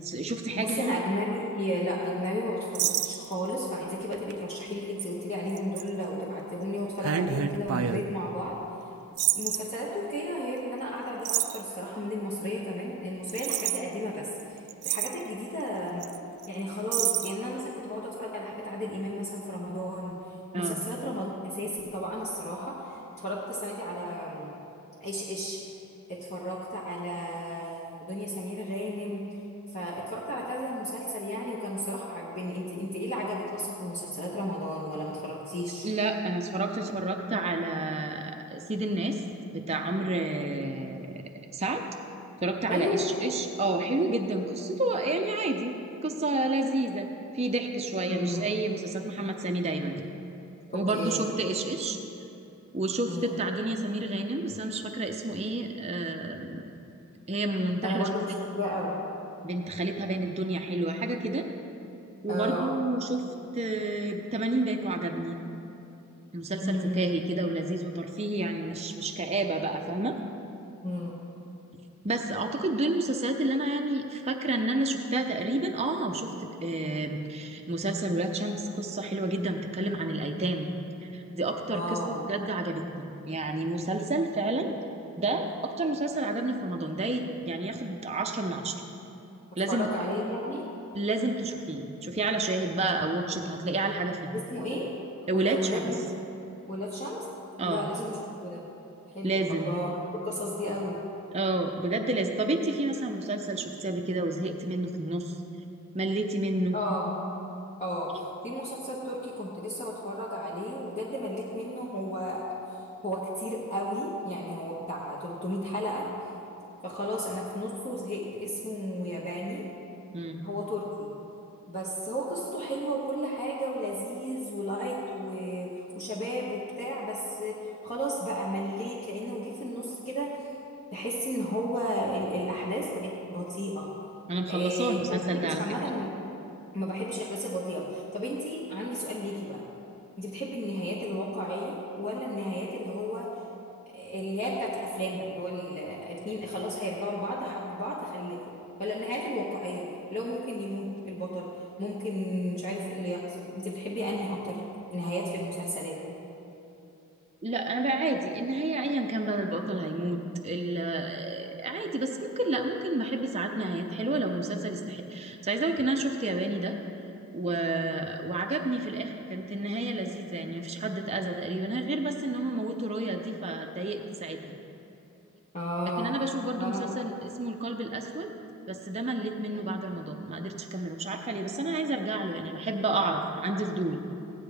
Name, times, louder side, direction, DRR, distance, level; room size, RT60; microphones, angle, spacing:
voice 1, 0.0-0.9 20.5-20.8 35.8-39.2 39.5-41.1 41.5-41.8 42.4-45.7 46.0-47.1 47.3-50.0 50.7-52.0 52.7-56.7 57.3-58.4 59.4-61.5 62.2-63.2 63.5-65.4 66.3-70.2 72.0-80.7 81.0-82.0 82.3-84.7 85.2-88.8 89.6-89.9 90.9-94.4 95.3-95.9 97.6-97.9 99.2-99.7 101.3-105.3 105.9-106.8 120.1-120.4 134.3-135.6 157.4-160.2 160.4-166.7 167.3-174.5 176.0-178.3 178.7-184.0, right 2 dB, 30° right, 4 dB, 0.6 m, -30 dB
voice 2, 0.5-8.6 9.3-16.1 16.5-20.2 20.5-24.5 25.0-25.6 26.1-29.2 29.7-35.9 42.7-43.0 48.1-48.5 50.7-51.3 53.1-53.4 57.8-59.0 62.3-62.7 66.6-67.0 70.8-71.1 81.7-82.2 89.7-90.7 94.3-94.9 95.3-96.0 96.7-97.2 97.6-98.6 99.1-99.9 100.2-101.0 106.7-107.1 107.8-112.5 113.0-116.1 116.8-119.7 120.4-121.1 121.7-130.5 130.9-133.9 134.5-136.1 136.7-139.6 140.2-143.3 143.9-148.4 148.8-151.5 151.8-154.6 154.9-156.0 175.5-176.2 176.6-176.9 179.5-179.6, equal, 30° left, -5 dB, 1.2 m, -33 dB
sound 1, 2.7-3.5 4.1-4.3 5.0-5.1 5.6-5.8 7.0-8.1 9.2-9.6 11.2-11.6 13.3-13.8 14.4-14.5 14.7-15.2 16.0-16.2 16.4-16.5 16.9-17.3, right 11 dB, 75° right, 0.4 m, -28 dB
16.0 x 9.8 x 3.4 m, 2.8 s
head